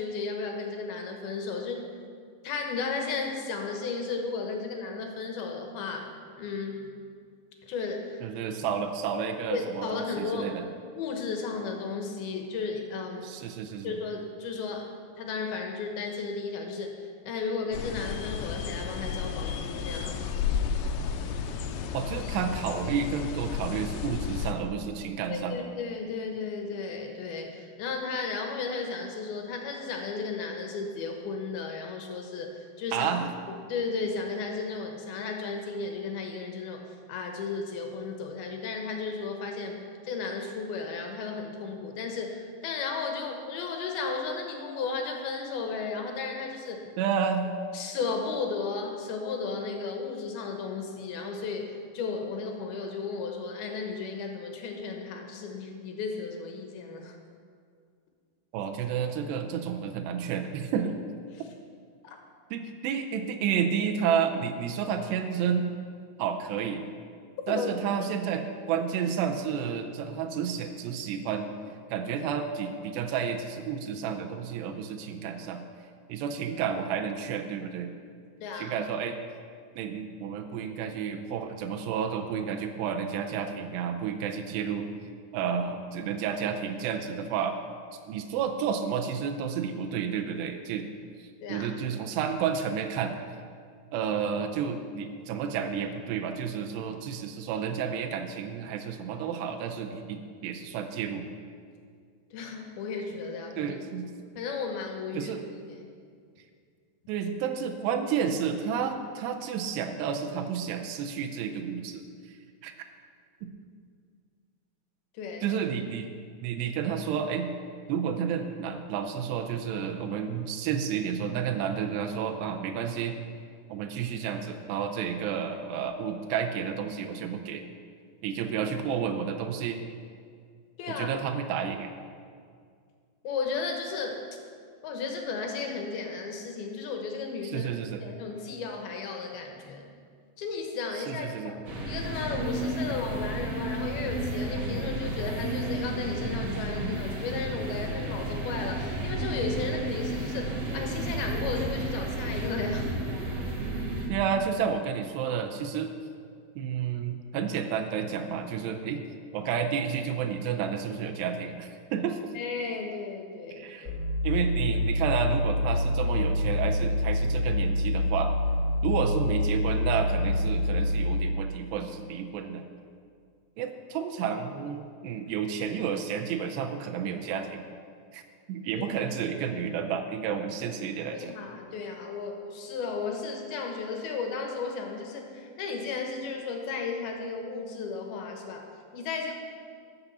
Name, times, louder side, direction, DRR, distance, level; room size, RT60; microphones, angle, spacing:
voice 1, 0.0-1.8 2.4-6.0 6.4-6.9 7.7-8.2 9.5-10.5 11.0-13.3 13.8-14.9 15.2-17.0 17.2-20.4 25.3-33.1 33.5-39.8 40.0-46.8 47.7-57.2 62.0-62.2 67.5-67.7 78.4-78.7 91.4-91.7 102.3-103.7 104.4-105.3 105.7-105.9 115.1-115.5 130.8-131.1 133.2-134.2 134.8-137.7 138.0-139.9 140.4-141.6 141.9-152.9 162.3-164.0 178.8-178.9 179.5-179.6 181.1-188.7 188.9-189.3, left 4 dB, 70° left, 3 dB, 2.9 m, -34 dB
voice 2, 8.2-10.7 13.2-14.0 21.9-25.6 32.9-33.3 47.0-47.5 58.5-61.0 62.5-65.8 66.2-66.9 67.5-71.5 71.9-75.6 76.1-77.9 78.5-79.2 79.8-84.9 85.3-87.6 88.1-90.9 91.2-93.2 93.9-101.3 103.6-104.1 105.1-105.4 107.1-112.4 112.6-112.7 113.4-113.5 115.4-116.1 116.4-117.5 117.9-123.2 123.7-127.6 128.2-129.8 130.9-131.9 137.4-138.0 141.0-141.5 154.1-156.0 156.6-159.0 159.3-162.3 163.6-163.9 164.2-168.3 168.8-172.6 173.6-177.6 178.1-178.2 178.5-181.3, right 7 dB, 85° right, 4 dB, 2.8 m, -31 dB
sound 1, 17.7-24.5, left 6 dB, 90° left, 3.0 m, -32 dB
sound 2, 141.6-154.1, right 1 dB, 50° right, 2.2 m, -32 dB
sound 3, 163.8-171.2, left 1 dB, 20° right, 3.0 m, -26 dB
13.0 x 6.9 x 7.0 m, 2.2 s
omnidirectional pair, 4.9 m